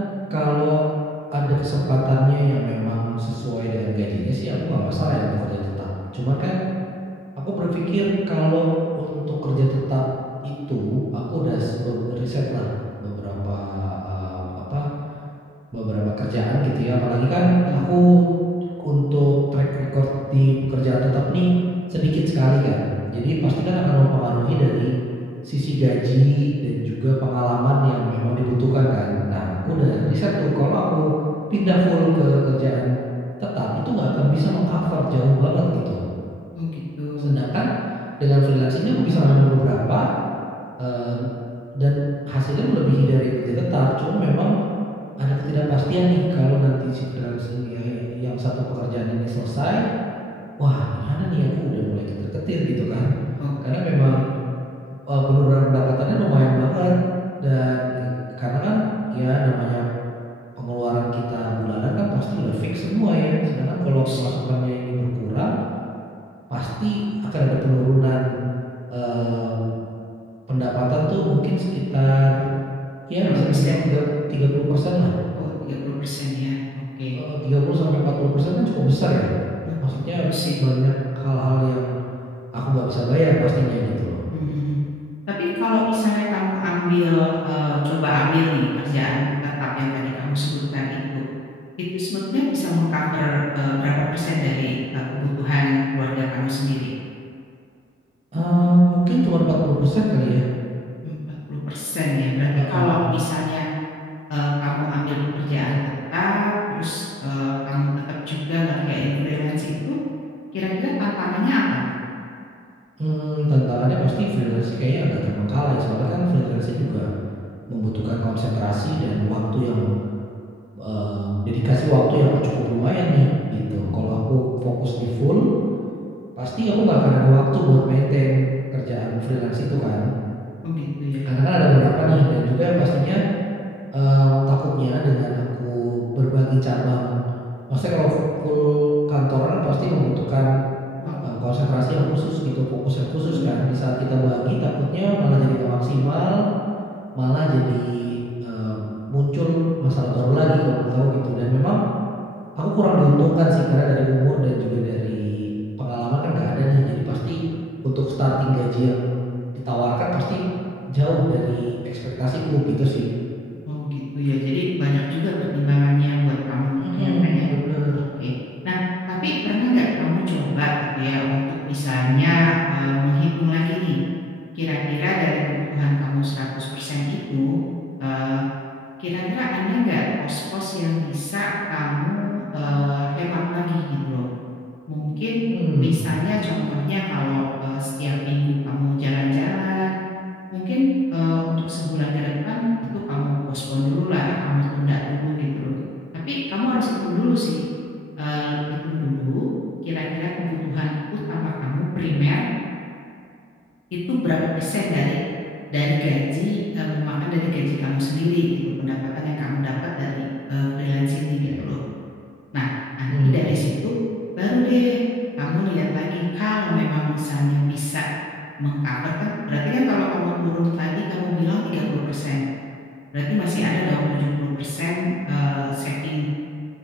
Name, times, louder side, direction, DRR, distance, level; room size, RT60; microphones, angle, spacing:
voice 1, 0.3-0.8 1.3-6.6 7.4-8.7 8.9-10.0 10.4-12.7 13.0-14.9 15.7-18.3 18.8-21.5 21.9-24.9 25.4-31.1 31.5-33.0 33.4-36.1 37.2-37.7 38.2-40.1 40.8-41.3 41.7-44.6 45.2-49.8 50.6-53.1 53.6-54.3 54.9-56.9 57.4-58.1 58.4-58.9 59.1-59.9 60.6-65.6 66.5-68.4 68.9-69.7 70.5-72.5 73.1-74.0 74.3-75.1 77.1-79.3 79.8-81.9 82.5-84.2 98.3-100.4 102.5-103.0 113.0-117.1 117.7-120.0 120.7-125.5 126.4-130.1 131.3-133.2 133.9-137.2 137.7-138.2 138.4-140.6 141.2-146.5 147.1-151.8 152.6-155.5 155.8-157.4 157.8-159.2 159.5-160.4 160.9-163.1 166.8-168.0 172.1-172.4 185.5-186.0 211.4-211.6 213.1-213.5, equal, 30° right, -5 dB, 0.4 m, -20 dB
voice 2, 29.7-30.1 36.6-37.5 53.4-54.2 64.0-64.2 73.2-73.4 73.6-73.8 75.4-77.2 79.6-80.6 84.3-84.8 85.4-91.2 91.9-96.9 101.0-101.2 101.5-103.7 104.3-105.8 106.1-107.9 108.3-110.0 110.5-111.8 123.8-124.2 130.6-131.3 141.0-141.1 143.2-143.5 163.7-167.5 168.2-168.3 168.6-168.8 169.1-174.0 174.5-177.6 178.0-178.4 179.0-184.3 184.9-185.4 185.8-189.9 190.5-192.7 193.1-195.7 196.3-197.6 198.2-198.6 198.8-199.5 199.9-200.9 201.3-202.5 204.1-205.2 205.7-211.8 212.5-212.7 213.0-213.9 214.4-215.0 215.4-218.1 218.6-222.4 223.1-226.3, left 2 dB, 80° left, -7 dB, 0.3 m, -23 dB
2.4 x 2.1 x 2.4 m, 2.4 s
head